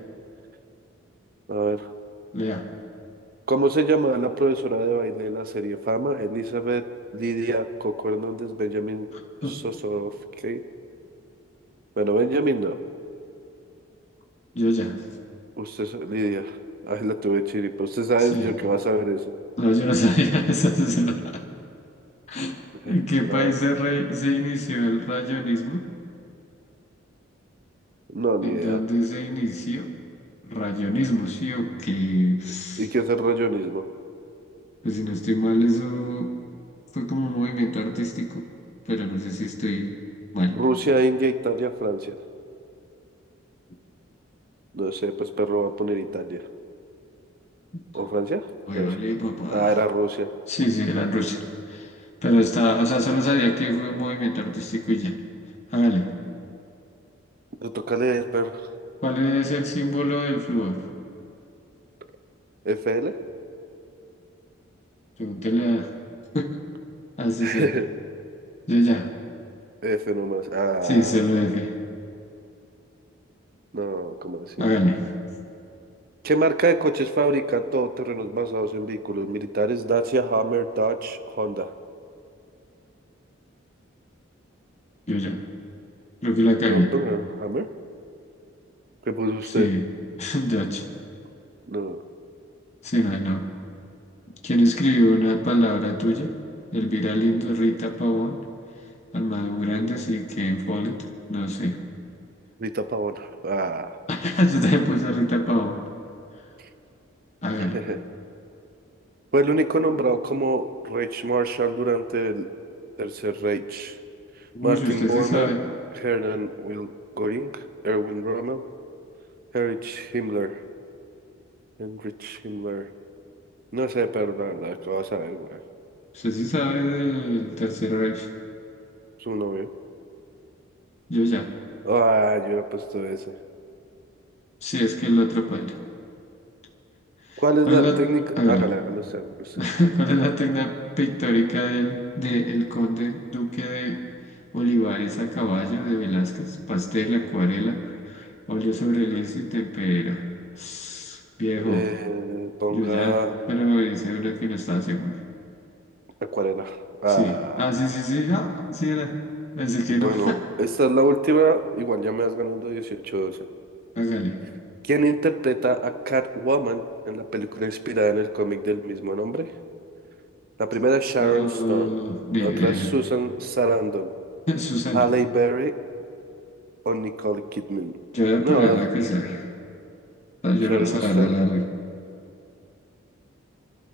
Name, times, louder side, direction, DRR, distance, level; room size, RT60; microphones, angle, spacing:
voice 1, 1.5-1.9 3.5-6.8 7.1-9.1 9.4-10.1 10.4-10.6 12.0-12.8 15.6-16.6 16.8-19.2 22.8-22.9 23.3-23.6 28.1-28.8 32.8-33.8 40.5-42.2 44.7-46.4 47.9-48.4 48.7-48.9 49.5-50.3 57.6-58.6 62.6-63.1 67.4-67.9 69.8-71.2 73.7-74.8 76.2-81.7 86.7-87.7 89.1-89.7 91.7-92.0 102.6-103.9 107.6-108.0 109.3-112.5 113.0-113.9 114.6-115.6 115.9-118.6 119.5-120.6 121.8-122.9 123.7-125.6 129.2-129.7 131.8-133.2 137.4-138.2 138.5-139.6 151.7-153.3 156.3-156.8 157.0-157.6 159.9-163.4 164.9-169.5 170.6-171.9 172.4-174.1 174.9-175.7 176.9-177.9 178.4-178.8 180.7-181.3, right 2 dB, 45° right, 11 dB, 0.7 m, -24 dB
voice 2, 2.3-2.6 9.4-9.5 14.5-15.0 18.3-18.5 19.6-21.4 22.3-22.5 22.8-25.8 28.4-29.9 30.5-32.8 34.8-36.3 36.9-38.4 38.9-40.0 40.3-40.6 47.7-47.8 48.7-49.7 50.5-51.4 52.2-55.2 55.7-56.1 59.0-60.8 65.2-65.9 66.3-66.5 67.2-67.7 68.7-69.1 70.8-71.7 74.6-75.0 85.1-85.4 86.2-86.9 89.6-89.9 90.2-90.8 92.8-93.5 94.4-96.3 96.7-98.4 99.1-101.0 101.3-101.8 104.1-105.8 107.4-107.8 114.5-115.6 126.1-128.3 131.1-131.5 134.6-135.7 137.6-138.0 138.4-138.7 139.6-144.0 144.5-147.8 148.1-150.2 150.6-151.8 152.7-153.2 153.5-155.2 157.2-159.1 159.5-160.4 164.0-164.4 171.2-172.9 174.5-175.0 178.1-179.4 180.4-181.7, equal, 35° left, 2 dB, 1.2 m, -24 dB
24.5 x 14.0 x 3.6 m, 2.6 s
head